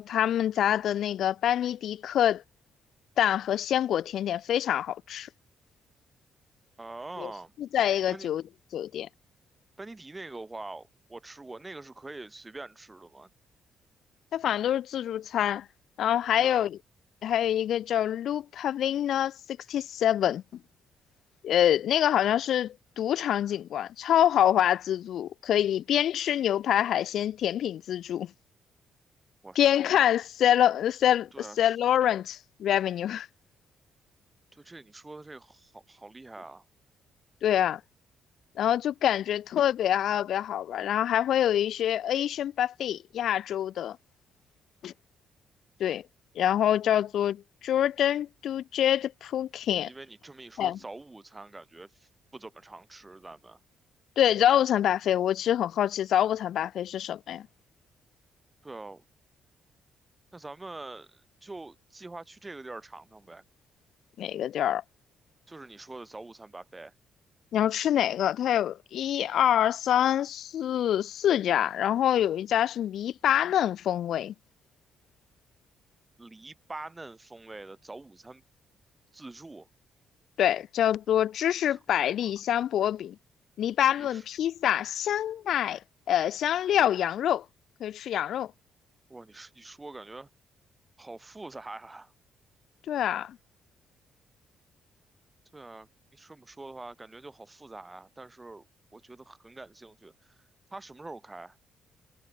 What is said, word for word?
他们家的那个班尼迪克蛋和鲜果甜点非常好吃。哦，也是在一个酒酒店。班尼迪那个话我吃过，那个是可以随便吃的吗？它反正都是自助餐，然后还有还有一个叫 Lu Pavina sixty seven， 呃，那个好像是赌场景观，超豪华自助，可以边吃牛排、海鲜、甜品自助，边看 Saint Saint Laurent Revenue。对，这你说的这个好好厉害啊！对啊，然后就感觉特别特别好玩，然后还会有一些 Asian buffet 亚洲的，对，然后叫做 Jordan Dujet Pukin。因为你这么一说，早午餐感觉不怎么常吃，咱们。对，早午餐 buffet， 我其实很好奇早午餐 buffet 是什么呀？对啊，那咱们就计划去这个地儿尝尝呗。哪个地儿？就是你说的早午餐 buffet。你要吃哪个？它有一二三四四家，然后有一家是黎巴嫩风味。黎巴嫩风味的早午餐自助。对，叫做芝士百利香薄饼、黎巴嫩披萨、香奈呃香料羊肉，可以吃羊肉。哇，你一说感觉好复杂呀。对啊。对啊。这么说的话，感觉就好复杂啊，但是我觉得很感兴趣。他什么时候开？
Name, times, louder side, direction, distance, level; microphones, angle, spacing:
voice 1, 0.0-2.4 3.2-5.3 7.2-7.3 7.6-8.4 8.7-9.1 14.3-15.6 16.0-16.8 17.2-19.3 19.7-20.4 21.4-28.3 29.6-33.3 37.4-37.8 38.6-44.0 44.8-44.9 45.8-46.0 46.4-49.9 50.6-50.8 54.2-57.5 64.2-64.8 67.5-74.3 80.4-83.1 83.6-85.8 86.1-87.4 87.8-88.5 92.9-93.4, left 10 dB, 70° left, 0.5 m, -26 dB
voice 2, 6.8-7.5 8.1-8.3 9.8-13.3 16.4-16.7 29.4-29.8 31.3-31.7 34.5-36.6 49.8-53.6 58.6-59.0 60.3-63.4 65.5-66.9 76.2-78.4 79.1-79.7 81.7-81.8 83.9-84.2 89.1-90.3 91.0-92.1 95.5-98.6 98.9-100.4 100.7-101.6, right 2 dB, 20° right, 2.0 m, -44 dB
cardioid pair, 90°, 0 cm